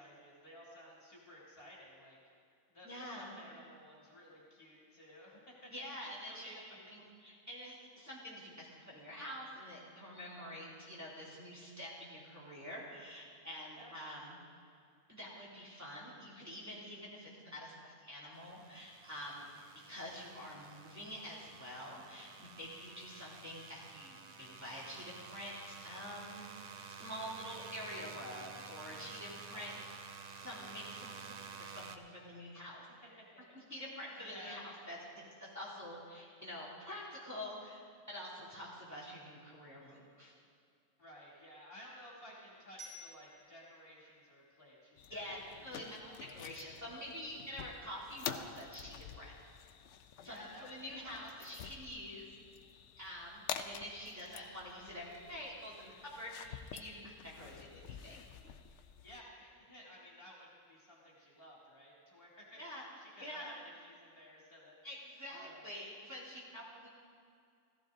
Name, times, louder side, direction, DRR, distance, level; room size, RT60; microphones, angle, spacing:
voice 1, 0.0-2.2 2.7-5.7 6.0-6.8 10.3-10.6 13.7-14.0 29.5-29.8 32.5-33.4 33.8-33.9 34.2-34.6 41.0-46.8 50.2-51.2 57.3-57.6 59.0-64.8 65.3-65.7, equal, 50° left, -4 dB, 2.6 m, -55 dB
voice 2, 2.8-3.3 5.7-6.5 6.9-14.4 15.1-19.5 19.9-29.7 30.1-32.9 33.7-40.3 45.1-49.3 50.2-52.2 53.0-58.2 62.6-62.8 63.2-63.5 64.8-66.9, equal, 15° right, -7 dB, 2.8 m, -47 dB
sound 1, 18.3-32.0, right 5 dB, 45° right, 0.6 m, -51 dB
Glockenspiel, 42.8-45.6, equal, 20° left, 3.6 m, -57 dB
driving away at night, 45.0-59.2, left 8 dB, 75° left, 0.9 m, -49 dB
15.5 x 14.5 x 3.8 m, 2.3 s
omnidirectional pair, 1.3 m